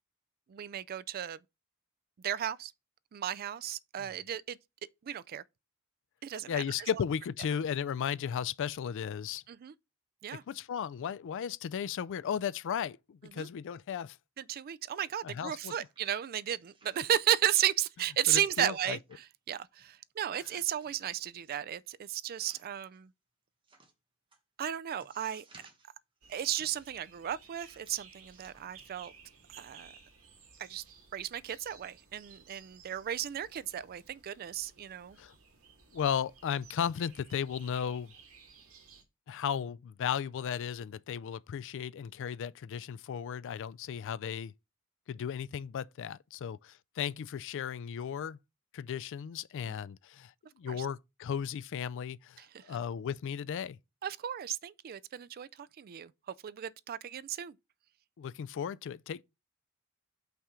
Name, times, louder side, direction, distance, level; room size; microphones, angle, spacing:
voice 1, 0.5-1.4 2.2-2.7 3.1-4.6 5.0-5.4 6.2-6.6 9.5-9.7 10.2-10.4 13.3-13.5 14.4-23.1 24.6-25.4 26.3-29.1 29.5-29.9 30.6-30.8 31.1-35.2 49.7-49.8 50.6-50.9 52.4-52.8 54.0-56.1 56.4-57.6, right 11 dB, 45° right, 0.3 m, -34 dB
voice 2, 6.5-9.4 10.5-14.2 15.2-15.7 18.3-19.0 35.2-35.3 35.9-38.1 39.3-44.5 45.1-48.4 48.7-50.3 50.6-52.4 52.7-53.8 58.2-59.2, left 8 dB, 60° left, 0.3 m, -35 dB
sound 1, 15.7-16.2 16.5-17.4 17.8-17.9 18.6-19.2 19.5-20.0 20.4-21.5 22.2-23.0 23.6-23.9 24.3-24.4 25.0-25.9 26.3-26.9 27.5-29.0 29.4-29.5, right 3 dB, 25° right, 1.2 m, -61 dB
sound 2, 26.2-39.0, right 5 dB, 85° right, 2.0 m, -58 dB
5.7 x 3.7 x 5.6 m
head